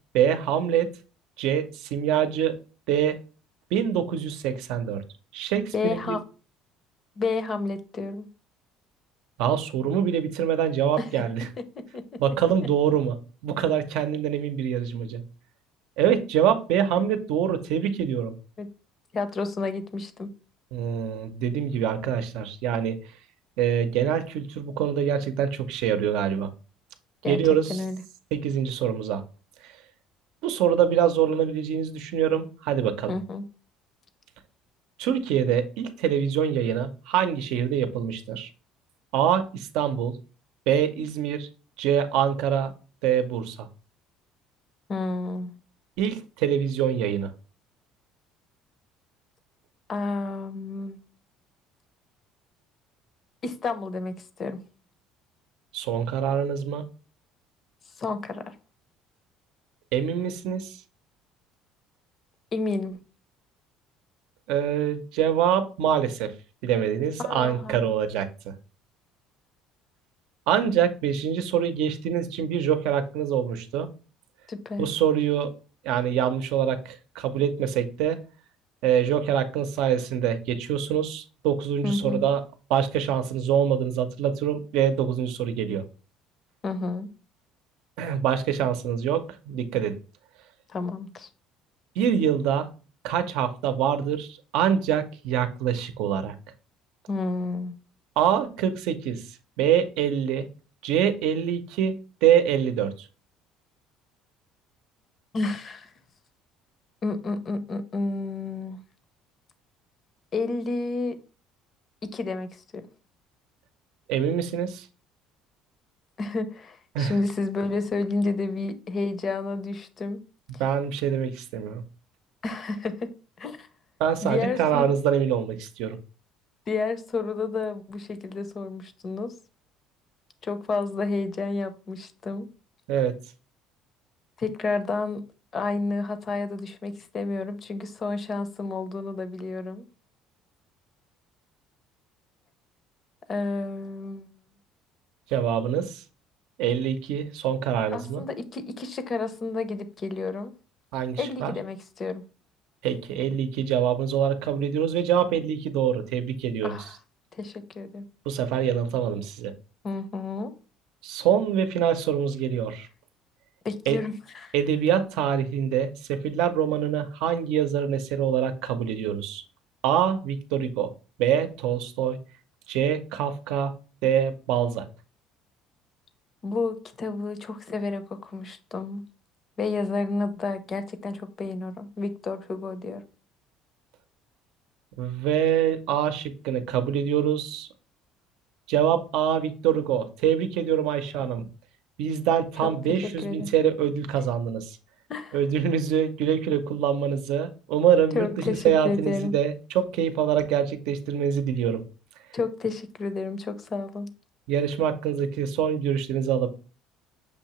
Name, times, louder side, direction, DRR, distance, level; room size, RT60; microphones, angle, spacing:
voice 1, 0.1-0.9 1.4-2.6 2.9-3.2 3.7-5.0 5.3-6.2 9.4-11.5 12.2-13.2 13.4-15.2 16.0-18.4 20.7-23.0 23.6-26.5 27.3-27.8 28.3-29.2 30.4-33.1 35.0-38.5 39.1-40.2 40.7-41.5 41.8-42.7 43.0-43.7 46.0-47.3 55.7-56.8 59.9-60.7 64.5-66.3 66.6-68.5 70.5-73.9 74.8-75.5 75.8-78.2 78.8-82.4 82.7-85.8 88.0-89.9 92.0-92.7 93.0-96.3 98.2-99.2 99.6-100.5 100.8-102.0 102.2-102.9 114.1-114.9 116.9-117.1 120.6-121.8 124.0-126.0 132.9-133.1 145.3-146.0 146.6-148.2 150.9-151.5 152.8-156.8 158.3-159.5 161.0-162.9 163.9-164.0 164.5-169.4 169.8-170.9 171.2-172.2 172.7-173.7 174.0-174.9 185.0-187.7 188.7-191.5 192.0-194.7 195.3-201.8 204.5-206.5, right 9 dB, 80° right, 9 dB, 0.6 m, -25 dB
voice 2, 5.7-6.2 7.2-8.3 11.0-11.1 11.9-12.0 18.6-18.7 19.1-20.3 27.2-27.4 27.7-28.0 33.1-33.4 44.9-45.5 49.9-51.0 53.4-54.6 58.0-58.5 62.5-63.0 67.2-67.9 74.5-74.9 81.8-82.2 86.6-87.1 90.7-91.3 97.1-97.7 105.3-105.9 107.0-108.8 110.3-111.2 112.1-112.8 116.2-120.2 122.4-123.1 123.4-123.7 124.2-124.9 126.7-129.3 130.4-132.5 134.4-135.2 135.5-139.8 143.3-144.3 147.9-150.5 151.2-152.2 156.6-157.0 157.3-158.1 159.8-160.5 163.6-164.5 176.4-179.0 179.6-183.0 192.6-193.5 195.1-195.4 198.1-199.3 202.3-204.1, left 3 dB, 35° left, 11 dB, 0.6 m, -30 dB
6.4 x 2.8 x 3.0 m, 0.36 s
cardioid pair, 140°, 0 cm